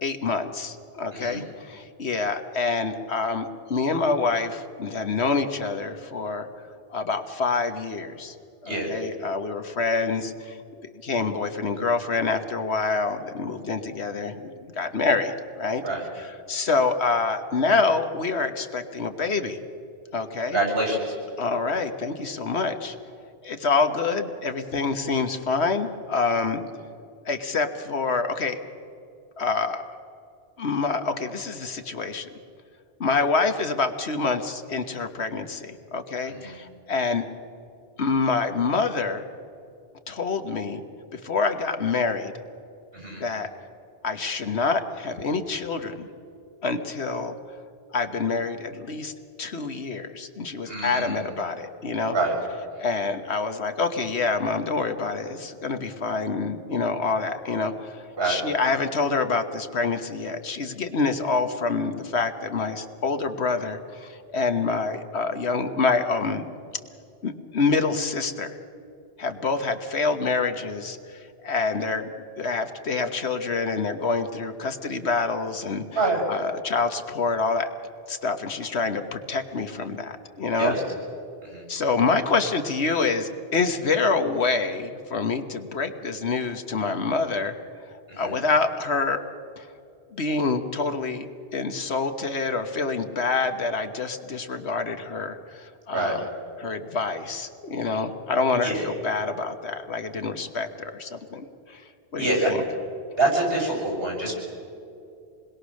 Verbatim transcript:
eight months, okay? Yeah, and, um, me and my wife have known each other for about five years, Yeah. okay? Uh, we were friends, became boyfriend and girlfriend after a while, then moved in together, got married, right? Right. So, uh, now we are expecting a baby, okay? Congratulations. All right, thank you so much. It's all good, everything seems fine, um, except for okay, uh, my okay, this is the situation. My wife is about two months into her pregnancy, okay? Mhm. And my mother told me before I got married Mhm. that I should not have any children until I've been married at least two years, and she was adamant Mm. about it, you know? Right. And I was like, "Okay, yeah, mom, don't worry about it. It's gonna be fine," you know, all that, you know? Right. She I haven't told her about this pregnancy yet. She's getting this all from the fact that my s older brother and my, uh, young my, um, m middle sister have both had failed marriages, and they're they have they have children, and they're going through custody battles and, Right. uh, child support, all that stuff, and she's trying to protect me from that, you know? Yes. Mhm. So my question to you is, is there a way for me to break this news to my mother, uh, Mhm. without her being totally insulted or feeling bad that I just disregarded her, Right. uh, her advice, you know? I don't want her to Yeah. feel bad about that, like I didn't respect her or something. What do you Yeah, that think? that's a difficult one just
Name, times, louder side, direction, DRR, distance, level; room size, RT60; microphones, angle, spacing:
voice 1, 0.0-6.5 6.9-8.3 8.6-15.8 16.5-19.6 20.1-20.6 21.4-22.9 23.4-26.6 27.2-28.6 29.4-29.9 30.6-32.3 33.0-37.3 38.0-39.2 40.1-40.8 41.1-42.3 43.2-43.5 44.0-46.1 46.6-47.4 47.9-49.1 49.4-52.1 52.7-66.4 67.2-68.6 69.2-72.1 72.4-75.8 76.3-77.7 78.1-80.7 81.7-87.5 88.2-89.2 89.6-89.7 90.1-96.2 96.6-101.8 102.1-102.6, left 4 dB, 75° left, 7 dB, 1.6 m, -26 dB
voice 2, 20.5-21.1 36.2-36.6 42.9-43.2 50.7-51.2 52.1-52.4 58.2-58.4 75.9-76.2 80.6-80.8 81.4-81.6 88.1-88.4 95.9-96.2 98.6-98.8 102.2-102.5 103.2-104.4, right 2 dB, 60° right, -1 dB, 7.4 m, -26 dB
27.5 x 21.0 x 6.5 m, 2.5 s
omnidirectional pair, 1.1 m